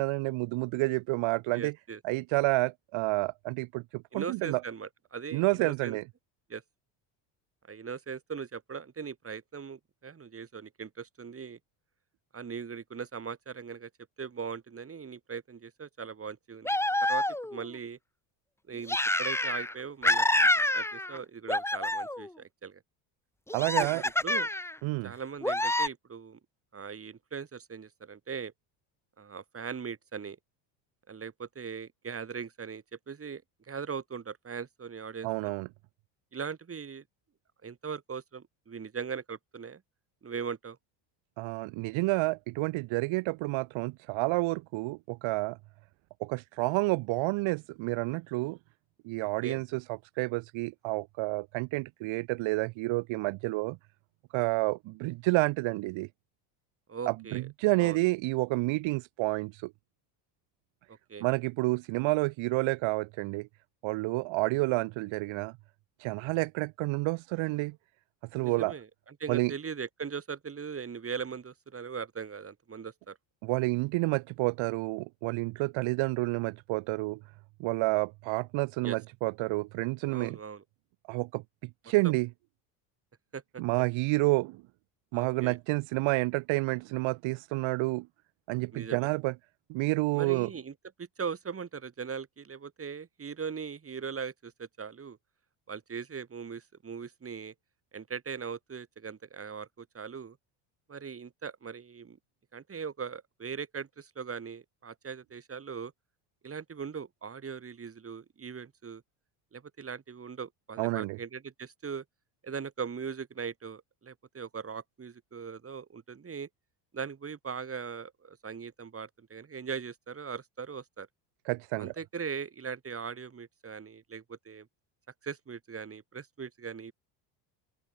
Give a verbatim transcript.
కదండీ! ముద్దు ముద్దుగా చెప్పే మాటలంటే యెస్. యెస్. అయి చాలా ఆహ్, అంటే ఇప్పుడు చెప్పుకుంటుంటే న ఇన్నోసెన్స్ అన్నమాట. అది ఇన్నోసెన్స్ అండి. ఇన్నోసెన్స్. యెస్. ఆ ఇన్నోసెన్స్‌తో నువ్వు చెప్పడం అంటే నీ ప్రయత్నంగా నువ్వు చేసావు. నీకు ఇంట్రెస్ట్ ఉంది. ఆ నీకు నీకున్న సమాచారం గనుక చెప్తే బావుంటుందని నీ ప్రయత్నం చేసావు. చాలా మంచిగుంది. ఆ తర్వాత ఇప్పుడు మళ్ళీ నీ నీకెక్కడైతే ఆగిపోయావో మళ్ళీ అక్కడి నుంచి స్టార్ట్ చేసావు. ఇది కూడా చాలా మంచి విషయం యాక్చువల్‌గా. అలాగా మరిప్పుడు హ్మ్. చాలామందేంటంటే ఇప్పుడు ఆహ్, ఈ ఇన్‌ఫ్లుయెన్సర్స్ ఏం చేస్తారంటే ఆహ్, ఫ్యాన్ మీట్స్ అని లేకపోతే గ్యాదరింగ్స్ అని చెప్పేసి గ్యాదర్ అవుతూ ఉంటారు ఫ్యాన్స్‌తోని, ఆడియన్స్‌తోని. అవునవును. ఇలాంటివి ఎంతవరకు అవసరం? ఇవి నిజంగానే కలుపుతున్నాయా? నువ్వేమంటావు? ఆహ్, నిజంగా ఇటువంటివి జరిగేటప్పుడు మాత్రం చాలా వరకు ఒక, ఒక స్ట్రాంగ్ బాండ్‌నెస్ మీరన్నట్లు ఈ యెస్. ఆడియన్స్, సబ్‌స్క్రైబర్స్‌కి ఆ ఒక్క కంటెంట్ క్రియేటర్ లేదా హీరోకి మధ్యలో ఒక బ్రిడ్జ్ లాంటిదండి ఇది. ఆ ఓకే. బ్రిడ్జ్ అనేది బావుంది. ఈ ఒక మీటింగ్స్ పాయింట్స్. ఓకే. మనకిప్పుడు సినిమాలో హీరోలే కావచ్చండి. వాళ్ళు ఆడియో లాంచులు జరిగినా జనాలు ఎక్కడెక్కడి నుండో వస్తారండి. అసలు వాళ్ళ నిజమే. అంటే ఇంక వాళ్ళ తెలీదు. ఎక్కడి నుంచి వస్తారో తెలీదు. ఎన్ని వేల మంది వస్తున్నారో అర్థం కాదు. అంతమందొస్తారు. వాళ్ళ ఇంటిని మర్చిపోతారు. వాళ్ళ ఇంట్లో తల్లిదండ్రుల్ని మర్చిపోతారు. వాళ్ళ పార్ట్నర్స్‌ని యెస్. మర్చిపోతారు. ఫ్రెండ్స్‌ని మీ అవును. అవును. ఆ ఒక మొత్తం. పిచ్చండి. మా హీరో మాకు ఓకే. నచ్చిన సినిమా ఎంటర్‌టైన్‌మెంట్ సినిమా తీస్తున్నాడు అని చెప్పి నిజమే. జనాలు ప మీరు మరి ఇంత పిచ్చి అవసరమంటారా జనాలకి? లేపోతే హీరోని హీరోలాగా చూస్తే చాలు. వాళ్ళు చేసే మూవీస్ మూవీస్‌ని ఎంటర్‌టైన్ అవుతూ గంత ఆహ్, వరకు చాలు. మరి ఇంత మరి అంటే ఒక వేరే కంట్రీస్‌లో గాని, పాశ్చాత్య దేశాల్లో ఇలాంటివి ఉండవు. ఆడియో రిలీజ్‌లు, ఈవెంట్స్ లేపోతే ఇలాంటివి ఉండవు. వాళ్ళ అవునండి. వాళ్ళకేంటంటే జస్ట్ ఏదైనా ఒక మ్యూజిక్ నైటో, లేపోతే ఒక రాక్ మ్యూజిక్ ఏదో ఉంటుంది. దానికి పోయి బాగా సంగీతం పాడుతుంటే గనుక ఎంజాయ్ జేస్తారు, అరుస్తారు, వస్తారు. మన ఖచ్చితంగా. దగ్గరే ఇలాంటి ఆడియో మీట్స్ గాని, లేకపోతే సక్సెస్ మీట్స్ గాని, ప్రెస్ మీట్స్ గాని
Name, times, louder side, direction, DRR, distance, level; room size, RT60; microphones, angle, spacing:
voice 1, 0.0-1.7 2.0-4.6 5.3-6.0 23.5-24.0 24.8-25.1 35.2-35.7 41.4-45.6 46.2-48.6 49.0-49.8 50.2-53.8 54.3-56.1 57.1-59.7 61.2-63.5 63.8-65.5 66.0-67.8 68.3-68.7 69.3-69.5 73.4-77.2 77.6-80.4 81.1-81.4 81.8-82.3 83.6-84.6 85.1-88.1 88.5-89.3 89.7-90.5 110.8-111.2 121.5-121.9, right 22 dB, 70° right, 4.2 m, -29 dB
voice 2, 1.5-2.0 4.1-6.0 6.5-6.6 7.7-11.6 12.3-13.9 14.2-16.7 17.0-17.2 17.5-18.0 18.7-20.5 20.7-22.8 23.8-24.5 25.0-26.4 26.7-28.5 29.2-30.4 31.1-33.4 33.7-35.5 36.3-37.0 37.6-39.8 40.2-40.8 49.2-49.6 56.9-57.5 57.8-58.0 60.9-61.3 68.4-68.9 69.2-73.2 78.8-79.0 80.1-80.6 83.3-83.6 85.1-85.6 88.7-89.1 90.1-90.7 91.0-95.2 95.7-97.5 97.9-100.4 100.9-102.2 102.5-105.9 106.4-109.0 109.5-112.0 112.4-116.5 116.9-121.1 121.8-124.7 125.2-126.9, right 6 dB, 30° right, 6.9 m, -40 dB
sound 1, 16.6-17.6 18.9-19.7 20.0-21.2 21.5-22.3 23.5-24.8 25.4-25.9, left 1 dB, 5° left, 3.4 m, -27 dB
open air
cardioid pair, 110°, 48 cm